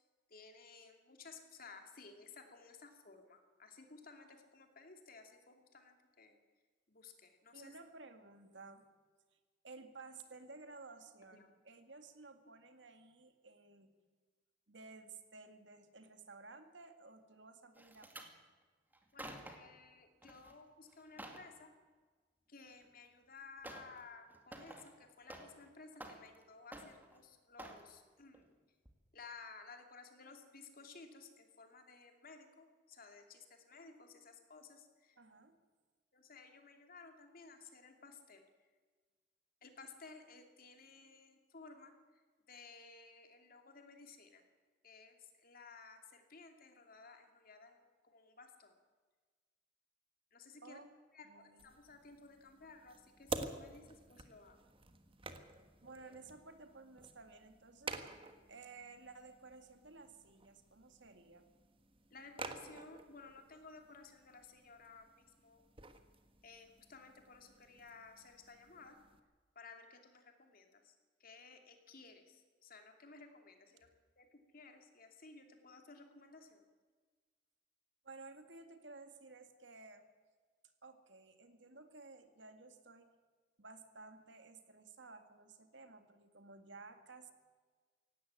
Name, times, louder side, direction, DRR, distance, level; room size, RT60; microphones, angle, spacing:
voice 1, 0.3-6.3 6.9-7.7 11.3-11.5 19.1-21.7 22.5-28.5 29.1-35.2 36.1-38.4 39.6-41.9 42.5-44.4 44.8-48.7 50.3-50.8 51.1-54.6 62.1-65.6 66.4-69.0 69.6-70.9 71.2-73.9 74.2-74.3 74.5-76.6, left 4 dB, 50° left, 5 dB, 2.6 m, -56 dB
voice 2, 7.5-8.9 9.6-13.9 14.7-18.3 35.2-35.6 50.6-50.9 51.2-51.6 55.8-58.0 58.5-61.4 78.0-80.0 80.8-83.1 83.6-87.3, right 3 dB, 65° right, 7 dB, 2.1 m, -55 dB
sound 1, 17.8-18.3 18.9-19.7 20.2-20.5 20.9-21.5 22.8-22.9 23.6-24.0 24.3-25.7 25.9-26.4 26.7-27.2 27.6-27.9 28.3-28.5 28.9-29.0, right 1 dB, 10° right, 2.3 m, -51 dB
sound 2, 51.6-69.2, right 3 dB, 30° right, 1.5 m, -51 dB
17.5 x 16.5 x 9.6 m, 1.4 s
head